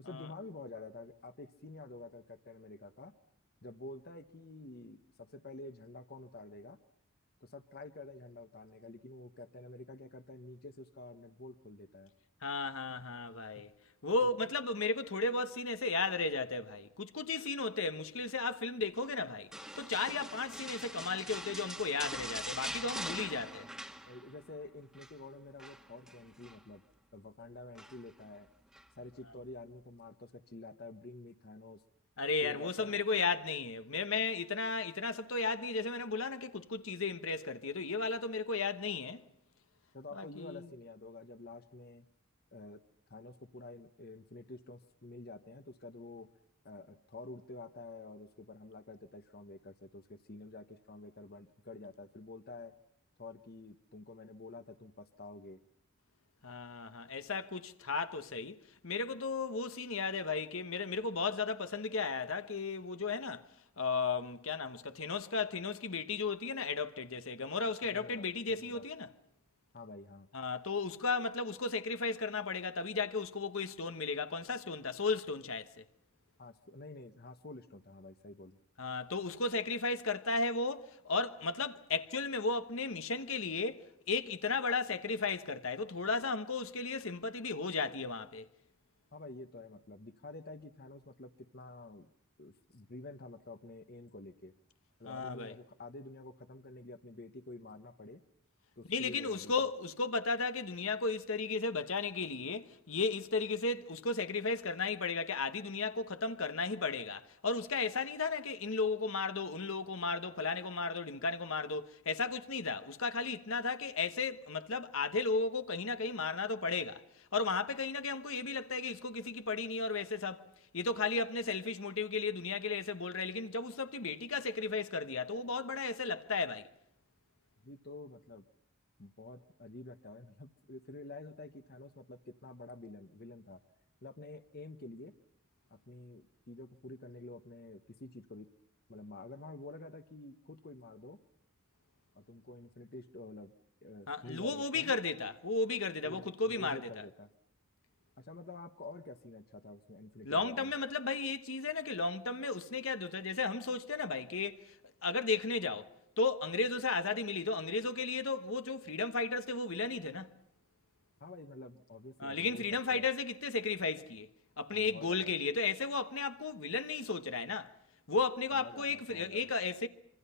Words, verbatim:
उससे दिमाग भी बहुत ज्यादा था। आप एक सीन याद होगा था कैप्टन अमेरिका का, जब बोलता है कि सबसे पहले ये झंडा कौन उतार देगा, तो सब ट्राई कर रहे हैं झंडा उतारने का, लेकिन वो कैप्टन अमेरिका क्या करता है, नीचे से उसका नट बोल्ट खोल देता है। हाँ हाँ हाँ भाई, वो मतलब मेरे को थोड़े बहुत सीन ऐसे याद रह जाते हैं भाई। कुछ कुछ ही सीन होते हैं, मुश्किल से आप फिल्म देखोगे ना भाई तो चार या पांच सीन ऐसे कमाल के होते हैं जो हमको याद रह जाते हैं, बाकी तो हम भूल ही जाते हैं। जैसे इन्फिनिटी वॉर में मेरा वो थॉर की एंट्री, मतलब वकांडा में एंट्री लेता है, सारी चित्तौरी आर्मी को मारता, उसका चिल्लाता है ब्रिंग मी थानोस। अरे यार वो सब मेरे को याद नहीं है, मैं मैं इतना इतना सब तो याद नहीं है। जैसे मैंने बोला ना कि कुछ कुछ चीजें इंप्रेस करती है, तो ये वाला तो मेरे को याद नहीं है। तो आपको ये वाला सीन याद होगा जब लास्ट में थानोस को पूरा इन्फिनिटी स्टोन्स मिल जाते हैं, तो उसका तो वो थॉर उड़ते हुए आता है और उसके ऊपर हमला कर देता है स्टॉर्म वेकर से, तो उसके सीने में जाके स्टॉर्म वेकर गड़ जाता है। फिर बोलता है थॉर कि तुमको मैंने बोला था तुम पछताओगे। हाँ हाँ ऐसा कुछ था तो सही। मेरे को तो वो सीन याद है भाई कि मेरे मेरे को बहुत ज़्यादा पसंद क्या आया था कि वो जो है ना आ, क्या नाम उसका, थेनोस का, थेनोस की बेटी जो होती है ना एडॉप्टेड, जैसे गमोरा उसकी एडॉप्टेड बेटी जैसी होती है ना। हाँ भाई हाँ हाँ, तो उसका मतलब उसको सेक्रीफाइस करना पड़ेगा तभी जाके उसको वो कोई स्टोन मिलेगा। कौन सा स्टोन था, सोल स्टोन शायद से। हाँ, नहीं नहीं हाँ सोल स्टोन था। हाँ भाई सही बोल। हाँ तो उसको सेक्रीफाइस करता है वो, और मतलब एक्चुअल में वो अपने मिशन के लिए एक इतना बड़ा सेक्रीफाइस करता है, तो थोड़ा सा हमको उसके लिए सिंपैथी भी हो जाती है वहां पे। हाँ भाई ये तो है, मतलब दिखा देता है कि थानोस मतलब कितना ड्रिवन था, मतलब अपने एम को लेके। हाँ भाई, आधे दुनिया को खत्म करने के लिए अपनी बेटी को ही मारना पड़े तो नहीं, लेकिन उसको उसको पता था कि दुनिया को इस तरीके से बचाने के लिए ये इस तरीके से उसको सेक्रीफाइस करना ही पड़ेगा, कि आधी दुनिया को खत्म करना ही पड़ेगा। और उसका ऐसा नहीं था ना कि इन लोगों को मार दो, उन लोगों को मार दो, फलाने को मार दो, ढिमकाने को मार दो, ऐसा कुछ नहीं था। उसका खाली इतना था कि ऐसे मतलब आधे लोगों को कहीं ना कहीं मारना तो पड़ेगा। और वहां पे कहीं ना कहीं हमको ये भी लगता है कि इसको किसी की पड़ी नहीं, और वैसे सब ये तो खाली अपने सेल्फिश मोटिव के लिए दुनिया के लिए ऐसे बोल रहे हैं, लेकिन जब उसने अपनी बेटी का सेक्रीफाइस कर दिया तो वो बहुत बड़ा ऐसे लगता है भाई। ये तो मतलब बहुत अजीब लगता है, मतलब फिर रियलाइज होता है कि थानोस मतलब कितना बड़ा विलन विलन था। मतलब अपने एम के लिए, अपनी चीज़ों को पूरी करने के लिए अपने किसी चीज़ को भी मतलब मार, अगर वहाँ बोला जाता कि खुद को ही मार दो और तुमको इन्फिनिटी मतलब वो वो भी कर देता, वो वो भी कर देता, वो खुद को भी मार देता। अच्छा मतलब आपको और क्या सीन अच्छा था उसमें इन्फिनिटी लॉन्ग टर्म में? मतलब भाई ये चीज़ है ना कि लॉन्ग टर्म में उसने क्या सोचा, जैसे हम सोचते हैं ना भाई कि अगर देखने जाओ तो अंग्रेजों से आजादी मिली, तो अंग्रेजों के लिए तो वो जो फ्रीडम फाइटर्स थे वो विलन ही थे ना। हाँ भाई मतलब ऑब्वियसली। हाँ, लेकिन फ्रीडम फाइटर्स ने कितने सेक्रीफाइस किए अपने एक गोल के लिए, तो ऐसे वो अपने आप को विलन नहीं सोच रहा है ना, वो अपने को आपको एक एक ऐसे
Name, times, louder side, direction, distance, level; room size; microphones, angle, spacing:
voice 1, 0.0-3.1 3.6-6.8 7.4-12.1 12.9-13.0 14.2-14.3 24.0-26.8 27.1-28.5 29.0-31.8 32.4-33.0 39.9-42.1 42.5-42.8 43.1-46.3 46.6-52.7 53.2-55.6 67.8-68.8 69.7-70.3 76.4-78.6 89.1-92.1 92.4-94.5 95.0-98.2 98.8-99.7 127.6-128.4 129.0-133.6 134.0-135.1 135.7-138.5 138.9-141.2 142.1-143.5 143.8-144.9 146.0-147.3 148.2-150.7 161.2-163.0 164.7-165.3 168.5-169.5, left 2 dB, 45° left, 1.0 m, -49 dB
voice 2, 12.4-13.7 14.0-23.7 32.2-39.2 40.1-40.7 56.4-58.5 58.8-63.4 63.8-69.1 70.3-75.8 78.8-88.5 95.1-95.5 98.9-117.0 117.3-120.5 120.7-126.7 144.1-147.0 150.2-154.6 155.0-155.9 156.2-160.3 162.2-164.3 164.6-167.7 168.1-169.9, left 4 dB, 65° left, 1.1 m, -34 dB
sound 1, 19.5-24.5 24.8-25.2 25.6-26.6 27.8-28.2 28.7-28.9, right 1 dB, 5° right, 1.4 m, -43 dB
26.0 x 25.5 x 5.6 m
head